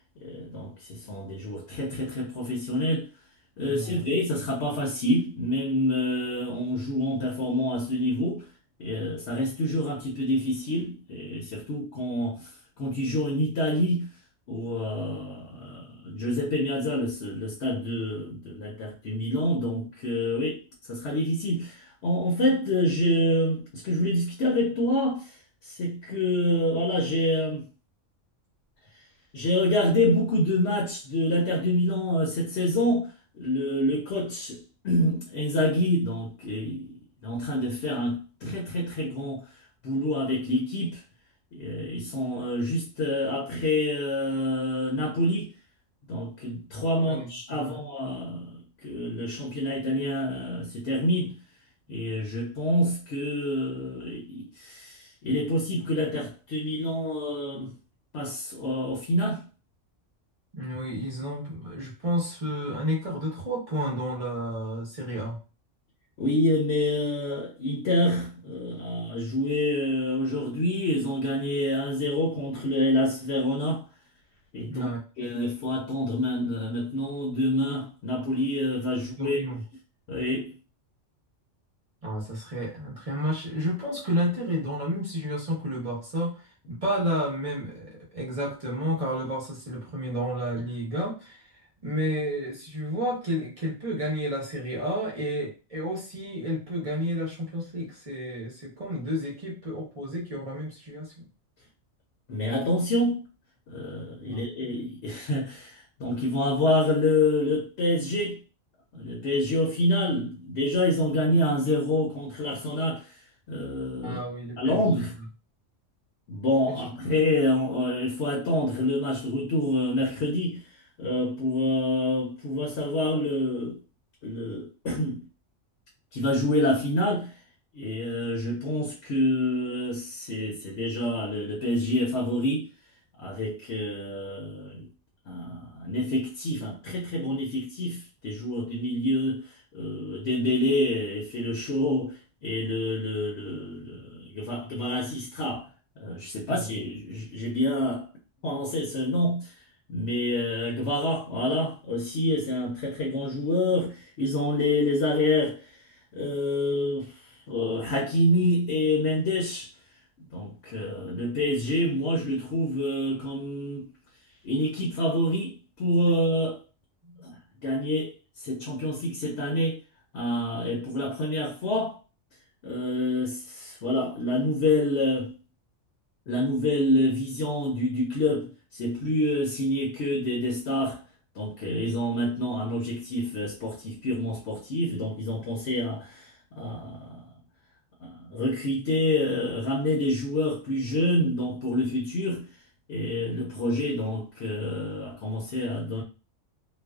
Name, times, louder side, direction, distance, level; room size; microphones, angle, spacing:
voice 1, 0.2-3.1 3.6-8.4 8.8-12.5 12.8-14.1 14.5-20.6 20.9-25.3 25.7-27.7 29.3-37.0 37.2-39.4 39.8-41.0 41.5-45.5 46.1-51.4 51.9-57.7 58.1-59.4 66.2-73.8 74.5-74.9 75.2-79.4 80.1-80.5 102.3-103.2 103.7-108.4 108.9-113.1 113.5-114.3 114.6-115.2 116.3-120.6 121.0-123.8 124.2-125.2 126.1-127.3 127.7-132.7 133.2-134.9 135.3-139.5 139.7-145.6 146.0-148.1 148.4-149.5 149.9-155.6 156.1-157.1 157.5-159.7 160.3-163.9 164.4-166.6 167.2-168.1 168.4-169.8 170.1-172.0 172.6-175.3 176.3-181.0 181.4-186.2 186.6-187.3 188.0-192.5 192.9-196.0, left 1 dB, 65° left, 0.9 m, -27 dB
voice 2, 3.7-4.1 47.0-47.8 60.5-65.4 74.7-75.0 79.2-79.6 82.0-86.4 86.7-91.4 91.8-101.3 104.2-104.7 114.0-115.0 116.7-116.8 117.1-117.2 146.5-146.7, equal, 35° right, 0.8 m, -31 dB
2.4 x 2.3 x 2.3 m
omnidirectional pair, 1.3 m